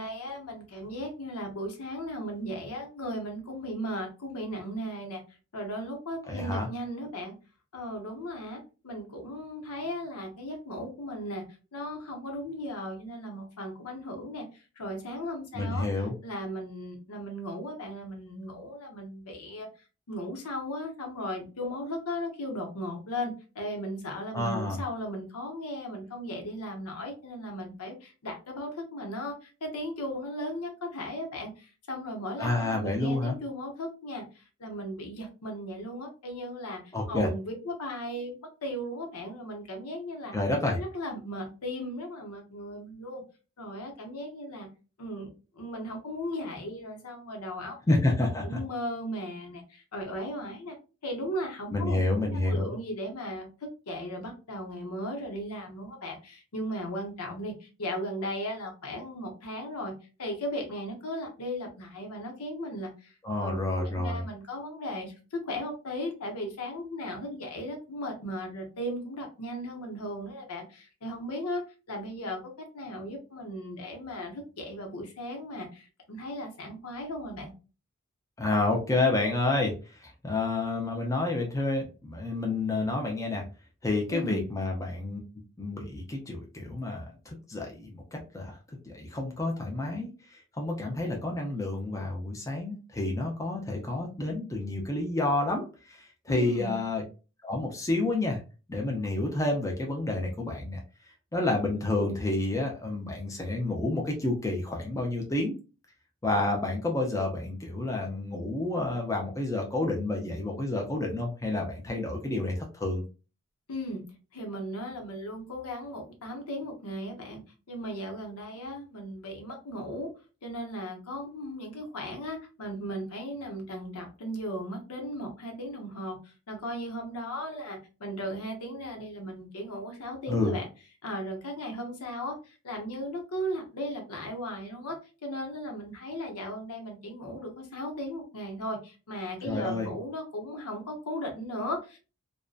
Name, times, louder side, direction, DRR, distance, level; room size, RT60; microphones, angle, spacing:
voice 1, 0.0-5.2 5.5-7.3 7.7-11.4 11.7-19.7 20.1-40.3 40.7-43.2 43.6-44.7 45.0-48.0 48.4-50.8 51.0-52.0 52.3-53.5 53.9-59.9 60.2-63.6 63.9-71.6 71.9-72.4 72.7-77.5 84.1-84.4 96.3-96.8 113.7-114.0 114.3-117.4 117.7-120.1 120.4-130.7 131.0-135.0 135.2-142.0, equal, 85° left, 3 dB, 0.8 m, -36 dB
voice 2, 6.3-6.7 15.5-16.1 24.3-24.8 32.4-33.4 36.9-37.3 40.3-40.8 47.9-48.6 51.7-52.7 63.2-64.2 78.4-83.4 83.8-85.2 85.6-88.0 88.3-88.6 88.9-90.1 90.6-97.0 97.4-98.4 98.7-100.8 101.3-105.5 106.2-113.0 130.3-130.6 139.4-139.9, left 2 dB, 15° left, 0 dB, 0.4 m, -29 dB
2.5 x 2.1 x 2.3 m, 0.33 s
head